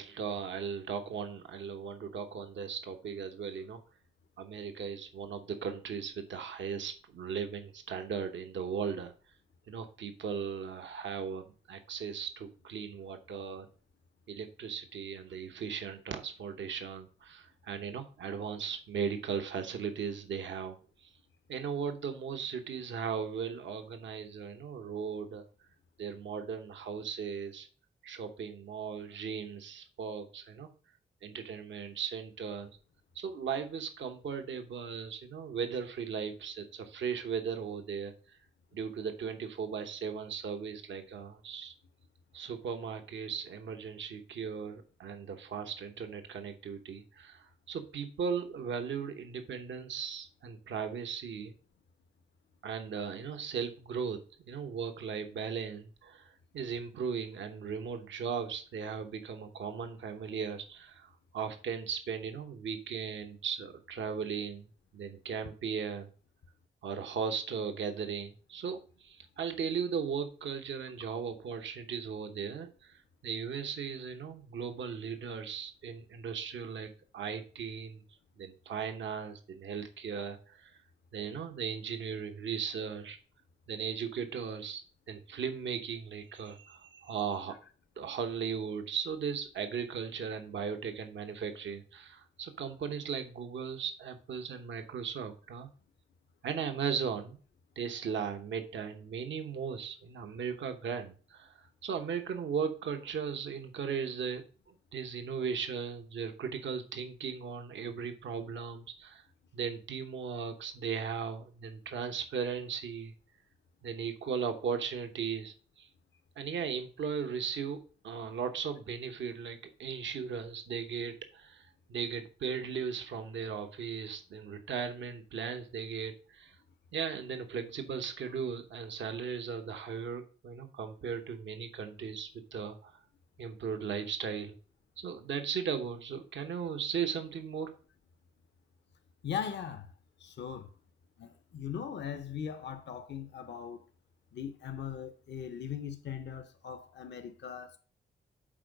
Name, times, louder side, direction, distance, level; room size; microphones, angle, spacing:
voice 1, 0.0-3.8 4.4-9.1 9.7-13.7 14.3-20.7 21.0-21.1 21.5-25.4 26.0-27.7 28.0-30.7 31.2-32.7 33.1-38.2 38.7-41.7 42.3-51.5 52.6-54.2 54.5-64.6 64.9-66.1 66.8-78.0 78.4-80.7 81.1-83.2 83.7-87.5 88.0-95.7 96.4-97.4 97.8-104.4 104.9-109.2 109.5-113.1 113.8-115.9 116.4-117.8 118.0-126.5 126.9-132.9 133.4-134.5 135.0-137.7, right 6 dB, 75° right, 1.0 m, -37 dB
voice 2, 139.2-139.9 140.2-140.7 141.2-143.9 144.3-147.8, left 8 dB, 65° left, 0.7 m, -39 dB
7.5 x 4.4 x 5.2 m
supercardioid pair, 50°, 19 cm